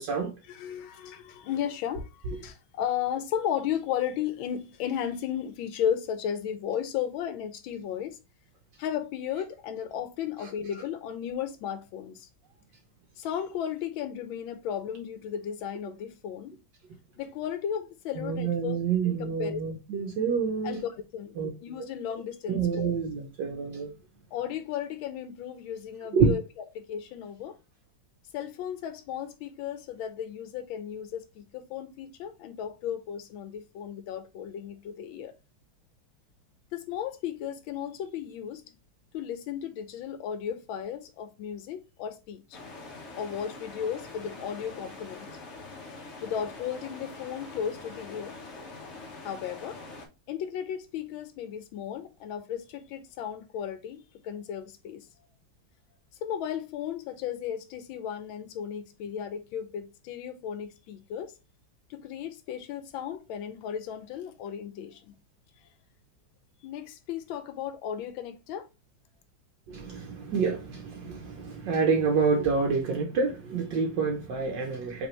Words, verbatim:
Sound? Yes, sure. Uh, some audio quality in enhancing features such as the voiceover and H D voice have appeared and are often available on newer smartphones. Sound quality can remain a problem due to the design of the phone, the quality of the cellular network in comparison algorithm used in long distance calls. Audio quality can be improved using a V O I P application over. Cell phones have small speakers so that the user can use a speakerphone feature and talk to a person on the phone without holding it to the ear. The small speakers can also be used to listen to digital audio files of music or speech, or watch videos with an audio component without holding the phone close to the ear. However, integrated speakers may be small and of restricted sound quality to conserve space. Some mobile phones, such as the H T C One and Sony Xperia, are equipped with stereophonic speakers to create spatial sound when in horizontal orientation. Next, please talk about audio connector. Yeah. Adding about the audio connector, the three point five millimeter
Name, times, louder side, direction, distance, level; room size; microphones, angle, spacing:
voice 1, 0.5-8.2 8.8-12.3 13.2-16.6 17.2-18.8 19.0-19.6 20.6-23.0 24.3-26.4 26.7-27.6 28.3-35.3 36.7-38.6 39.1-42.6 43.2-45.3 46.2-48.4 49.2-49.8 50.3-55.1 56.2-61.3 61.9-65.1 66.6-68.7, left 9 dB, 85° left, 1.4 m, -35 dB
voice 2, 18.2-20.8 21.4-21.5 22.5-23.9 26.1-26.3 69.7-75.1, right 5 dB, 65° right, 1.4 m, -27 dB
sound 1, 42.5-50.1, left 3 dB, 40° left, 1.2 m, -44 dB
5.1 x 3.3 x 3.1 m
omnidirectional pair, 2.2 m